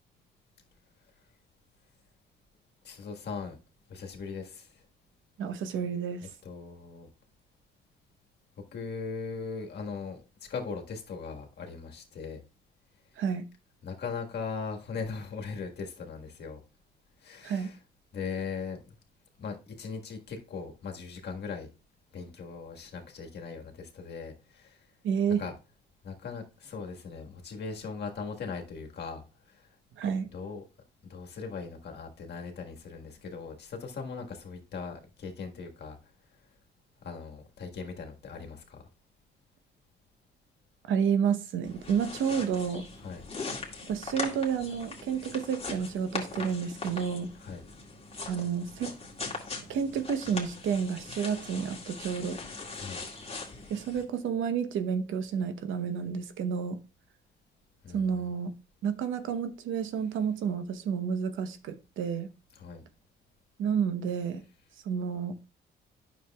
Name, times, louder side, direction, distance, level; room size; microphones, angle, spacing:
voice 1, 2.8-3.6 3.9-4.8 6.4-7.1 8.7-12.4 13.8-16.6 17.2-17.8 18.1-18.8 19.4-21.7 22.1-24.8 25.4-25.5 26.0-29.6 30.3-30.6 31.1-36.0 37.0-38.8 43.0-43.2 47.4-47.6 52.7-53.0 57.8-58.3 62.6-62.8, left 5 dB, 55° left, 1.6 m, -39 dB
voice 2, 5.4-6.3 13.2-13.4 17.4-17.7 25.0-25.4 30.0-30.3 40.9-42.9 43.9-47.3 48.3-48.9 49.7-52.4 53.7-56.8 57.9-58.5 58.8-62.3 63.6-64.4 64.8-65.3, right 7 dB, 80° right, 0.9 m, -30 dB
sound 1, 41.6-54.0, left 4 dB, 30° left, 2.0 m, -41 dB
9.3 x 6.4 x 2.3 m
cardioid pair, 90°, 20 cm